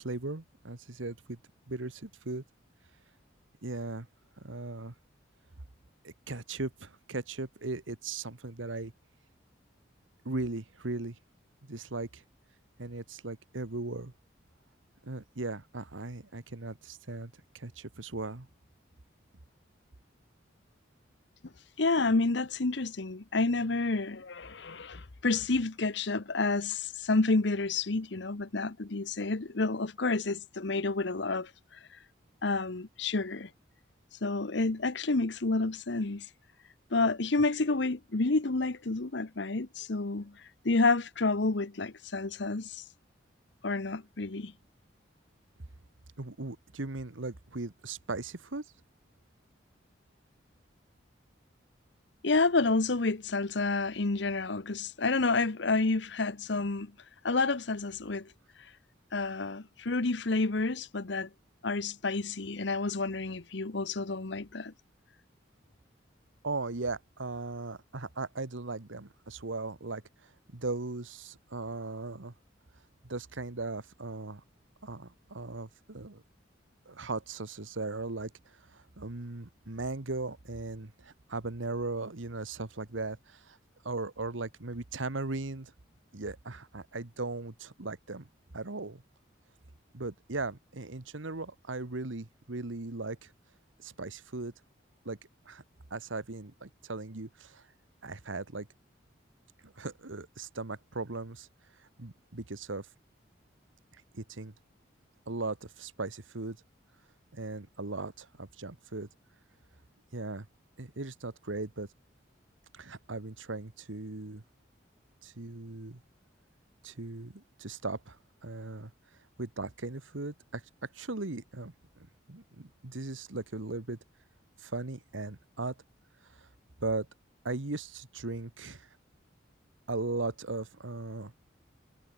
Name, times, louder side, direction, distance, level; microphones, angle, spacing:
voice 1, 0.0-1.4 1.7-2.4 3.6-4.1 4.4-4.9 6.0-8.9 10.2-11.2 11.6-12.2 12.8-14.1 15.0-18.5 46.2-48.6 66.4-72.3 73.0-74.4 74.8-76.2 76.8-78.3 78.7-83.6 83.8-85.7 86.1-88.3 88.5-89.0 89.9-93.3 93.8-94.5 95.0-95.2 95.4-95.6 95.9-97.6 98.0-98.7 99.6-101.5 102.0-102.9 104.1-104.5 105.3-106.6 107.3-109.1 110.1-110.5 110.8-111.9 112.7-114.4 115.2-116.0 116.8-118.9 119.4-124.0 124.6-125.7 126.3-126.5 126.8-127.1 127.4-128.9 129.9-131.3, right 3 dB, 85° right, 1.5 m, -38 dB
voice 2, 21.8-31.5 32.4-33.5 34.2-36.3 36.9-40.3 40.6-42.8 43.6-44.5 52.2-56.9 57.2-58.3 59.1-61.3 61.6-64.7, left 3 dB, 65° left, 1.0 m, -29 dB
head